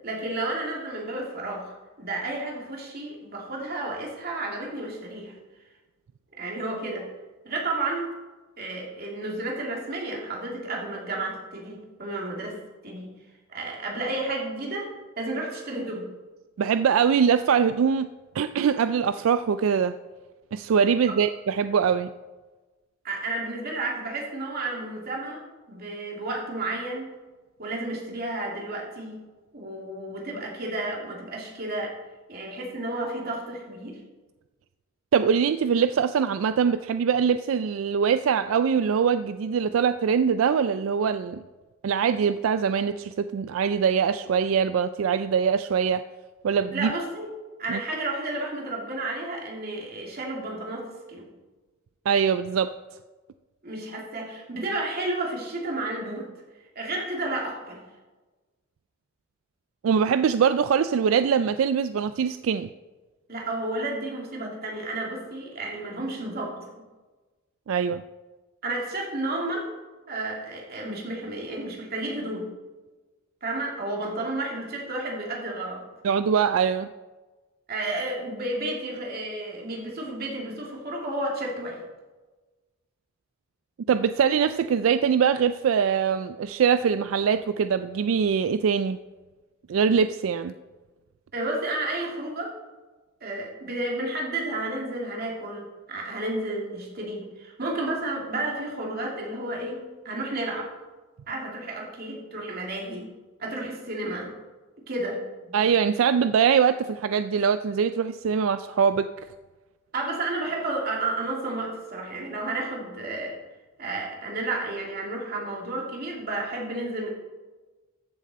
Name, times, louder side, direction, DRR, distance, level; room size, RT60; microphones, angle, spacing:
voice 1, 0.0-5.3 6.4-7.1 7.4-8.1 8.6-12.6 12.8-13.1 13.5-16.1 23.0-25.4 25.7-27.1 27.6-29.2 29.5-31.9 32.3-34.0 46.7-47.3 47.6-51.3 53.6-56.3 56.7-57.8 63.3-66.6 68.6-69.7 70.1-72.5 73.4-75.8 77.7-81.8 91.3-92.5 93.2-99.8 100.0-100.7 101.3-103.1 103.4-104.3 104.9-105.2 105.5-105.6 109.9-113.4 113.8-117.1, right 2 dB, 50° right, -1 dB, 2.6 m, -32 dB
voice 2, 16.6-18.1 18.3-19.9 20.5-22.1 35.1-41.4 41.8-46.0 46.4-46.9 47.7-47.8 52.1-52.7 59.8-62.7 67.7-68.0 76.0-76.9 83.9-89.0 89.7-90.5 105.5-109.1, right 7 dB, 80° right, 11 dB, 0.3 m, -23 dB
14.0 x 7.5 x 4.2 m, 1.2 s
head